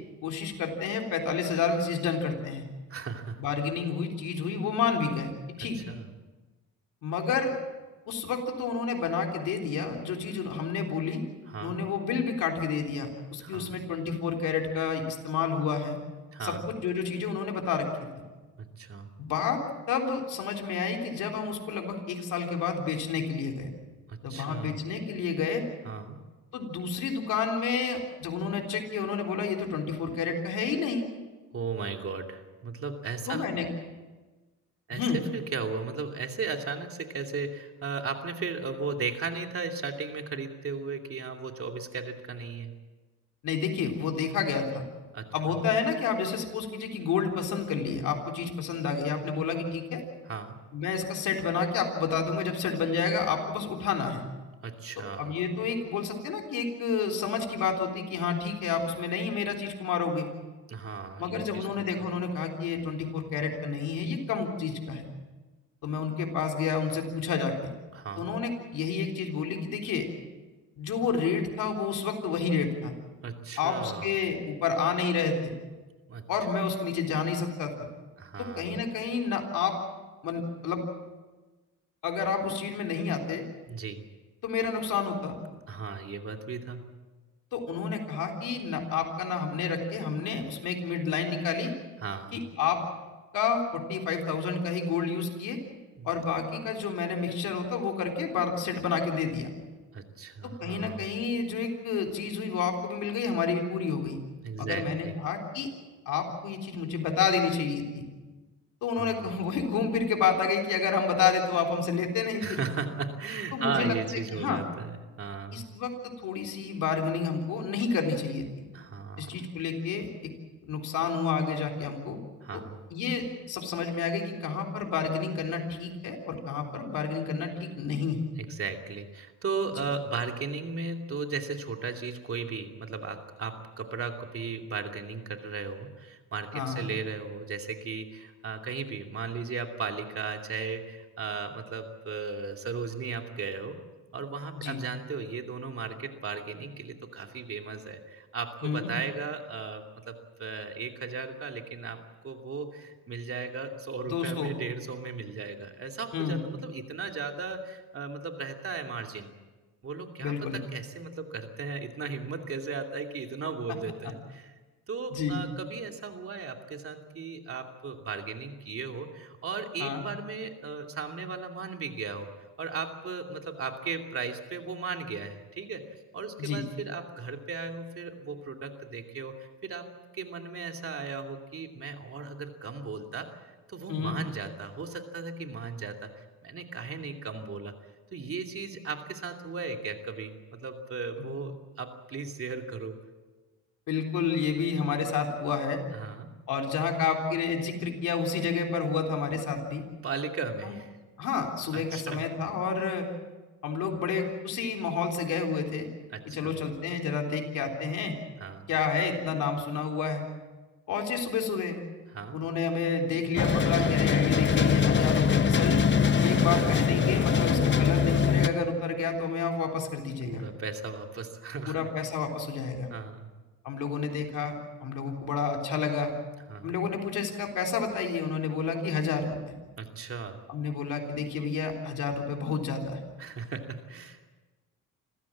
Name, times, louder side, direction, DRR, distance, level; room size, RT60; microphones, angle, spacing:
voice 1, 0.2-2.7 3.4-5.3 5.6-5.8 7.0-7.5 8.1-11.2 11.6-16.0 16.4-17.9 19.2-19.6 19.9-23.7 24.2-25.6 26.5-31.1 33.3-33.7 34.9-35.2 43.4-44.8 45.3-50.0 50.7-54.2 55.2-60.3 61.2-65.1 65.8-67.7 68.2-70.1 70.8-72.9 73.6-75.6 76.3-77.9 78.4-79.8 80.2-80.8 82.0-83.4 84.4-85.3 87.5-91.7 92.3-92.8 93.3-95.6 96.0-99.5 100.4-104.2 104.6-105.7 106.1-108.0 108.8-112.6 113.5-114.0 114.3-114.6 115.5-118.7 119.2-120.1 120.7-122.2 122.9-128.2 136.5-136.8 144.6-144.8 148.6-148.9 154.1-154.5 156.1-156.4 160.2-160.6 165.1-165.4 169.8-170.0 176.4-176.7 183.9-184.2 191.2-191.4 193.9-195.8 196.5-199.8 200.7-200.8 201.2-203.1 203.6-205.9 206.3-208.1 208.7-210.2 210.9-211.8 212.3-215.8 216.2-220.4 221.7-222.9 223.6-224.6 224.8-226.1 226.6-229.5 230.5-233.0, left 6 dB, 85° left, 2 dB, 3.6 m, -30 dB
voice 2, 2.9-3.4 5.8-6.1 11.5-11.8 13.4-13.7 16.3-16.6 18.6-19.1 24.1-24.8 25.8-26.2 31.5-33.5 34.9-42.7 45.1-45.6 50.3-50.6 54.6-55.3 60.7-62.1 67.9-68.3 73.2-74.2 76.1-76.2 78.2-78.8 83.7-84.0 85.7-86.9 92.0-92.4 96.0-96.1 99.9-101.1 104.4-105.2 109.0-109.3 112.4-115.6 118.7-119.4 122.4-122.8 128.4-143.8 144.1-152.0 152.2-159.3 159.8-164.5 164.9-172.3 172.6-175.8 176.1-179.9 180.1-183.3 183.7-187.7 188.1-193.0 195.9-196.3 200.0-201.0 201.7-202.2 206.1-206.5 208.4-208.7 212.1-212.4 216.3-216.7 220.2-221.9 222.9-223.3 226.5-226.8 229.8-230.4 233.2-234.2, right 5 dB, 45° right, 4 dB, 2.7 m, -36 dB
sound 1, 213.4-218.5, left 7 dB, 40° left, 1.0 m, -23 dB
27.0 x 15.5 x 7.4 m, 1.2 s
cardioid pair, 90°, 30 cm